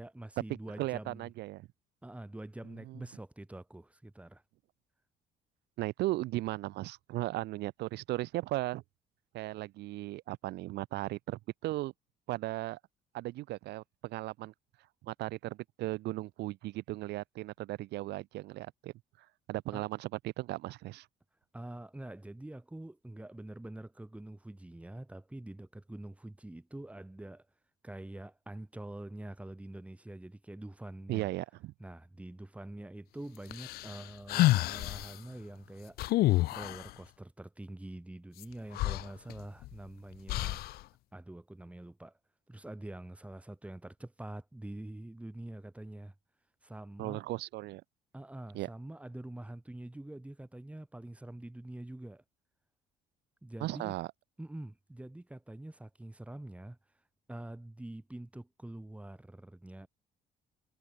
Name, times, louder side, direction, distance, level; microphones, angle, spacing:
voice 1, 0.0-1.3 2.0-4.4 19.7-19.8 21.5-27.5 27.8-31.3 31.8-36.0 36.5-40.6 41.1-42.1 42.5-46.1 46.6-47.2 48.1-52.2 53.4-53.9 54.4-56.8 57.3-59.9, right 1 dB, 5° right, 4.7 m, -45 dB
voice 2, 0.8-1.7 2.8-3.0 5.8-8.8 9.3-11.9 12.3-12.8 13.1-14.5 15.0-18.9 19.5-21.1 31.1-31.7 47.0-47.8 48.5-48.7 53.6-54.1, right 17 dB, 80° right, 2.4 m, -36 dB
sound 1, 33.5-35.1 36.0-36.9 38.4-38.5 38.7-39.7 40.3-40.8, left 17 dB, 65° left, 0.4 m, -29 dB
cardioid pair, 110°, 17 cm